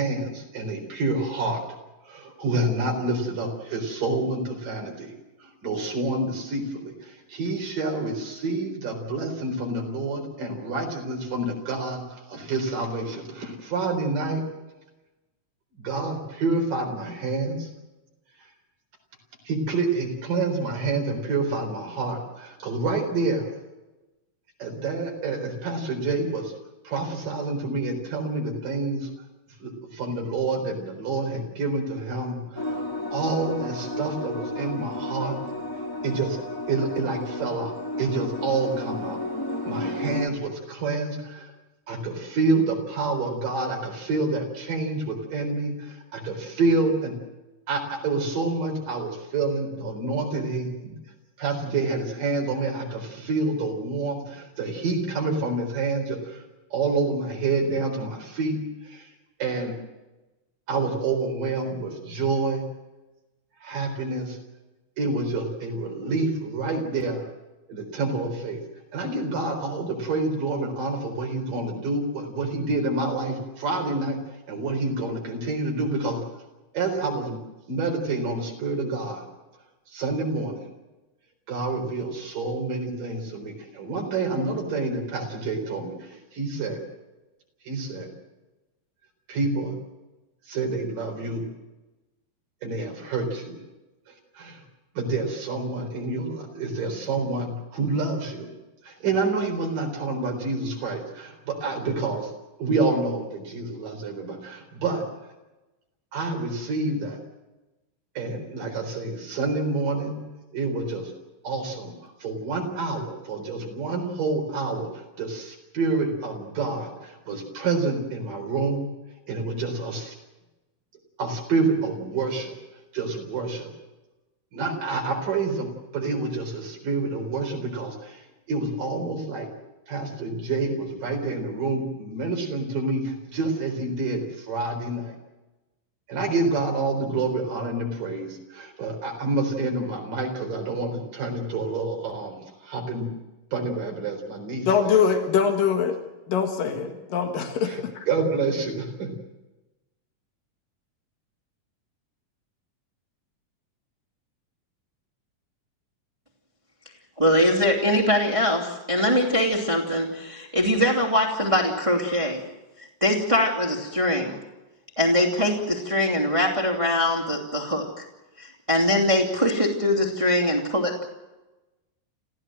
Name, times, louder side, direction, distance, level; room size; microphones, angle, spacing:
voice 1, 0.0-1.6 2.1-5.1 5.4-14.5 15.8-17.7 19.4-23.5 24.6-26.5 26.8-29.1 29.6-32.8 33.1-35.4 36.0-36.4 36.7-39.2 39.7-41.5 41.9-47.2 47.7-51.0 51.4-56.5 56.7-59.1 59.4-59.8 60.7-62.7 63.6-64.4 65.0-67.3 67.7-68.6 68.9-74.2 74.5-76.3 76.7-77.4 77.7-79.2 79.9-80.7 81.5-86.8 87.6-88.1 89.3-89.8 90.5-91.5 92.6-93.6 94.1-94.6 95.0-98.5 98.8-102.3 102.6-105.0 106.1-107.2 108.2-110.2 110.5-111.1 111.4-118.9 119.3-120.2 121.2-122.6 122.9-123.7 124.5-129.5 129.9-135.1 136.1-143.1 143.5-145.0 147.7-149.1, right 3 dB, 80° right, 5.7 m, -28 dB
sound 1, 32.6-40.3, left 1 dB, 10° left, 1.6 m, -32 dB
voice 2, 144.7-146.0 146.3-148.1, left 7 dB, 90° left, 3.5 m, -23 dB
voice 3, 157.2-162.4 162.8-164.4 165.0-168.0 168.4-171.0, left 1 dB, 10° right, 2.4 m, -22 dB
28.5 x 15.0 x 7.7 m
omnidirectional pair, 3.8 m